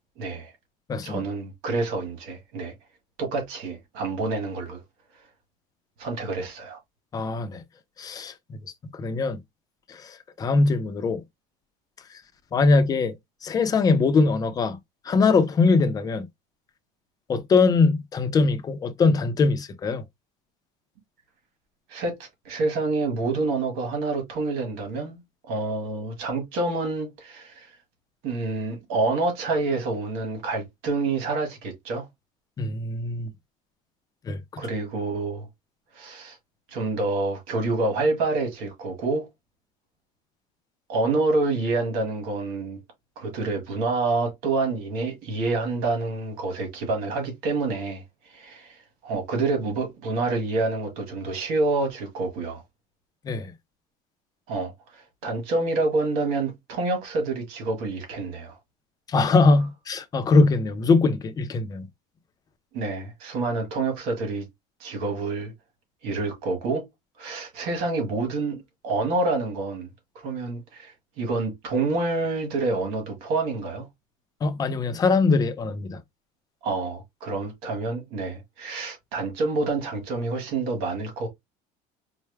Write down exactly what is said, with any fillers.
네. 맞습니다. 저는 그래서 이제, 네. 똑같이 안 보내는 걸로 선택을 했어요. 아, 네. 알겠습니다. 그러면 그 다음 질문으로 만약에 세상의 모든 언어가 하나로 통일된다면 어떤 장점이 있고 어떤 단점이 있을까요? 세, 세상의 모든 언어가 하나로 통일된다면, 어, 장점은, 음, 언어 차이에서 오는 갈등이 사라지겠죠? 음, 네, 그쵸. 그리고 좀 더 교류가 활발해질 거고, 언어를 이해한다는 건 그들의 문화 또한 이해, 이해한다는 것에 기반을 하기 때문에, 어, 그들의 무- 문화를 이해하는 것도 좀 더 쉬워질 거고요. 네. 어, 단점이라고 한다면 통역사들이 직업을 잃겠네요. 아, 아, 그렇겠네요. 무조건 잃, 잃겠네요. 네, 수많은 통역사들이 직업을 잃을 거고, 세상의 모든 언어라는 건, 그러면 이건 동물들의 언어도 포함인가요? 어, 아니요, 그냥 사람들의 언어입니다. 어, 그렇다면, 네, 단점보단 장점이 훨씬 더 많을 것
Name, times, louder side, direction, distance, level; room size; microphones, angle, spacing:
voice 1, 0.2-0.5 1.0-2.7 3.2-4.8 6.0-6.8 21.9-25.2 25.5-27.7 28.2-32.1 34.6-35.5 36.0-36.4 36.7-39.3 40.9-42.8 43.2-48.0 48.3-52.6 54.5-58.6 62.7-64.5 64.8-65.5 66.0-66.8 67.2-69.9 70.2-70.9 71.2-73.9 76.6-81.3, right 3 dB, 70° right, 1.8 m, -27 dB
voice 2, 0.9-1.2 7.1-7.6 8.0-8.3 8.9-9.4 9.9-11.2 12.5-13.1 13.4-14.8 15.1-16.3 17.3-20.0 32.6-33.3 34.3-34.4 53.3-53.5 59.1-61.9 74.4-76.0, left 3 dB, 25° left, 0.5 m, -22 dB
4.5 x 2.0 x 3.3 m
cardioid pair, 155°, 16 cm